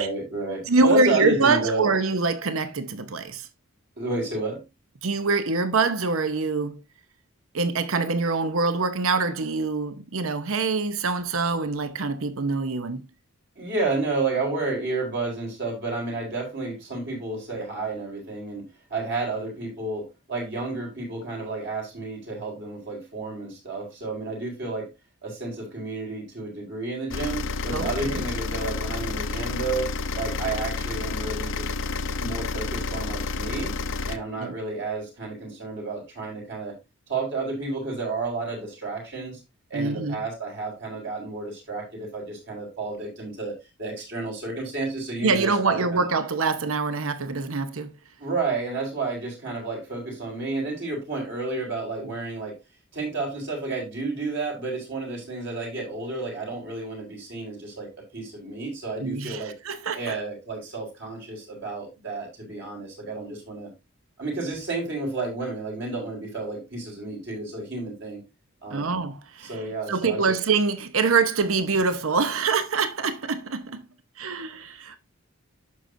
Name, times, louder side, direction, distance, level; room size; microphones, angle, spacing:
voice 1, 0.0-1.9 4.0-4.6 13.6-24.9 25.2-33.7 34.1-36.7 37.1-39.4 39.7-43.5 43.8-46.1 48.2-52.5 52.9-57.9 58.1-59.5 59.9-63.7 64.2-68.2 68.6-69.0 69.5-70.3, right 3 dB, 55° right, 4.2 m, -31 dB
voice 2, 0.7-3.5 5.0-6.8 7.5-13.0 27.7-28.3 34.4-34.5 39.7-40.2 45.2-47.9 59.0-60.2 68.7-69.6 69.9-73.8 74.2-75.0, right 4 dB, 75° right, 0.8 m, -25 dB
sound 1, 27.1-34.2, left 3 dB, 60° left, 0.6 m, -30 dB
9.5 x 6.4 x 2.6 m
head